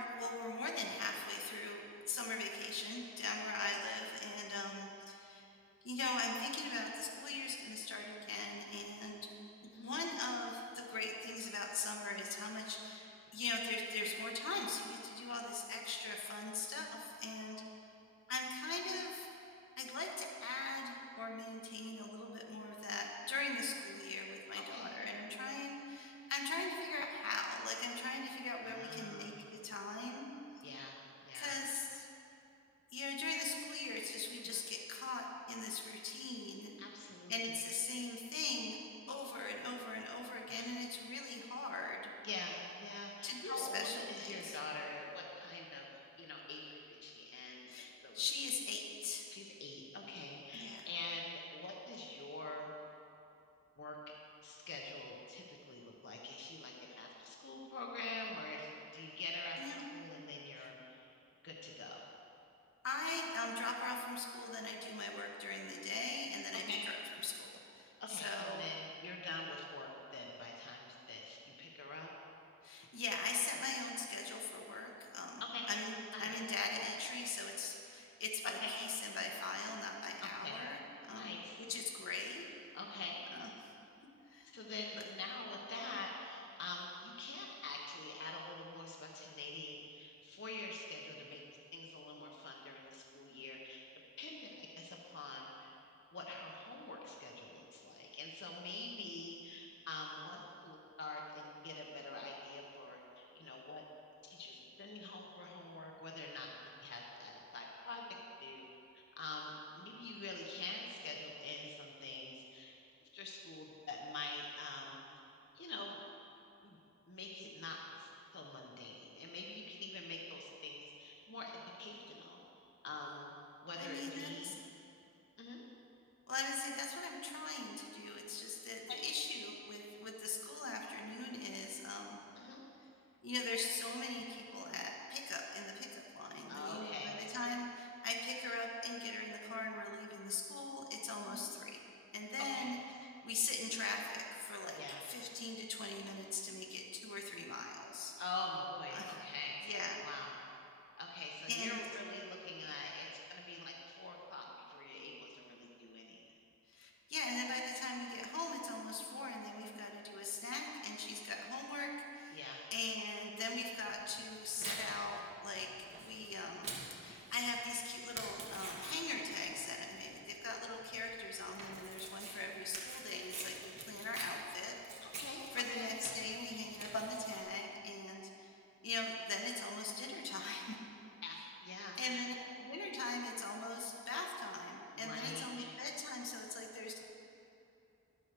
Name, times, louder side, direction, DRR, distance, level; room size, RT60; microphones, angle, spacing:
voice 1, 0.0-5.5 5.8-9.3 9.6-17.6 18.3-19.3 19.8-30.3 31.3-32.1 32.9-36.7 37.3-38.8 39.1-42.1 43.2-44.6 47.7-49.3 50.5-50.9 59.6-59.8 62.8-68.6 72.6-75.4 75.7-75.9 76.2-80.8 81.1-81.4 81.7-82.5 83.3-83.7 84.3-84.6 85.0-85.1 123.8-124.5 126.3-132.2 133.2-141.8 142.1-148.1 148.9-149.2 149.6-150.0 151.5-151.8 156.7-162.4 162.7-174.8 175.5-180.8 182.0-187.0, left 4 dB, 85° left, 1 dB, 1.2 m, -41 dB
voice 2, 24.5-25.1 28.6-29.4 30.6-31.6 34.4-34.7 36.8-37.3 40.5-40.6 42.2-48.2 49.3-52.7 53.8-54.0 54.4-59.6 59.9-61.1 61.4-62.0 66.6-66.9 68.0-72.1 75.5-75.7 76.1-76.3 78.4-78.7 80.4-80.6 81.1-81.6 82.7-83.2 84.5-91.4 91.7-93.8 94.2-95.8 96.1-103.8 104.2-106.5 106.8-108.0 108.4-108.7 108.9-112.7 113.1-115.1 115.5-116.0 116.6-116.8 117.1-123.4 123.6-124.6 125.4-125.7 128.9-129.0 132.4-132.7 136.5-137.2 141.2-141.5 142.5-142.7 144.8-145.0 148.2-149.8 150.0-150.3 151.0-156.2 162.3-162.7 175.0-175.9 181.2-182.4 184.9-185.7, left 3 dB, 60° left, -1 dB, 1.0 m, -46 dB
Tearing, 163.9-177.4, right 3 dB, 35° right, 1.5 m, -49 dB
11.5 x 7.9 x 6.1 m, 2.8 s
head